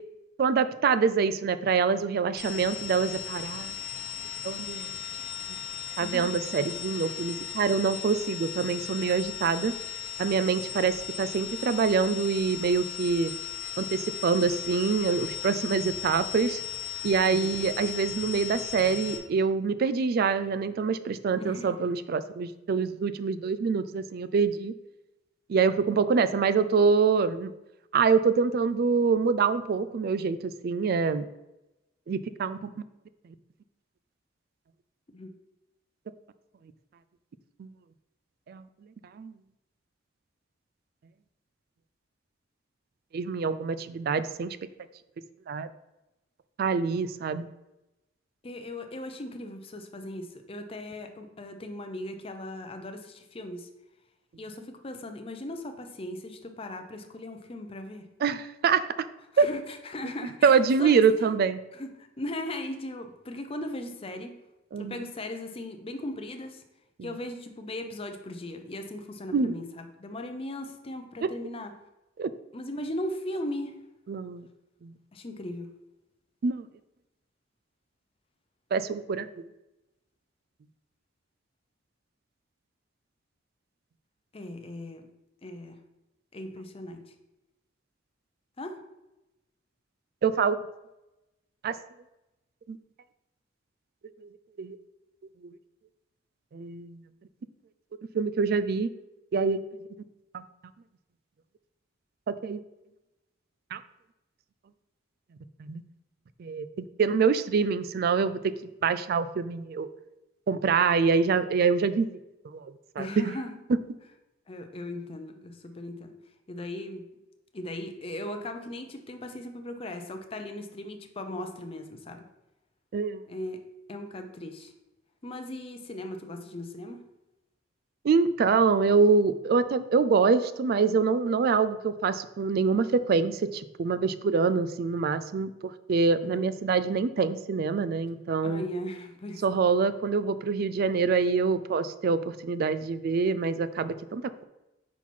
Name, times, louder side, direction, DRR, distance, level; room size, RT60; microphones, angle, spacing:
voice 1, 0.4-3.8 4.4-5.0 5.5-5.6 6.0-9.7 10.2-13.3 13.8-16.6 17.0-24.7 25.5-27.5 27.9-31.2 32.1-32.6 37.6-37.7 38.5-38.6 39.1-39.3 43.1-44.6 45.5-45.7 46.6-47.5 58.2-59.1 59.4-59.5 60.4-61.6 64.7-65.0 67.0-67.1 69.3-69.6 72.2-72.3 74.1-74.5 74.8-74.9 76.4-76.7 78.7-79.5 90.2-90.6 91.6-91.7 92.7-92.8 94.2-94.3 94.6-94.8 95.4-95.5 96.5-97.0 98.1-98.9 99.3-99.8 100.3-100.4 102.3-102.6 103.7-103.8 105.6-105.8 106.4-108.4 108.8-109.9 110.5-112.1 112.4-113.3 122.9-123.2 128.0-138.6 139.4-144.4, right 5 dB, 50° right, 14 dB, 0.3 m, -25 dB
sound 1, 2.4-19.2, left 9 dB, 45° left, 1.0 m, -37 dB
voice 2, 6.0-6.3 17.3-17.5 21.4-21.7 35.1-35.3 48.4-53.7 54.4-58.0 59.3-61.0 61.7-64.4 64.8-66.6 67.0-71.7 72.5-73.7 75.1-75.7 84.3-85.1 85.4-85.8 86.3-87.1 88.6-88.7 113.0-113.6 114.5-116.1 116.5-117.0 117.5-122.2 123.3-123.6 123.9-124.7 125.2-127.0 136.2-136.5 138.4-139.4, left 1 dB, 30° left, 6 dB, 0.6 m, -38 dB
5.7 x 4.2 x 4.5 m, 0.97 s
head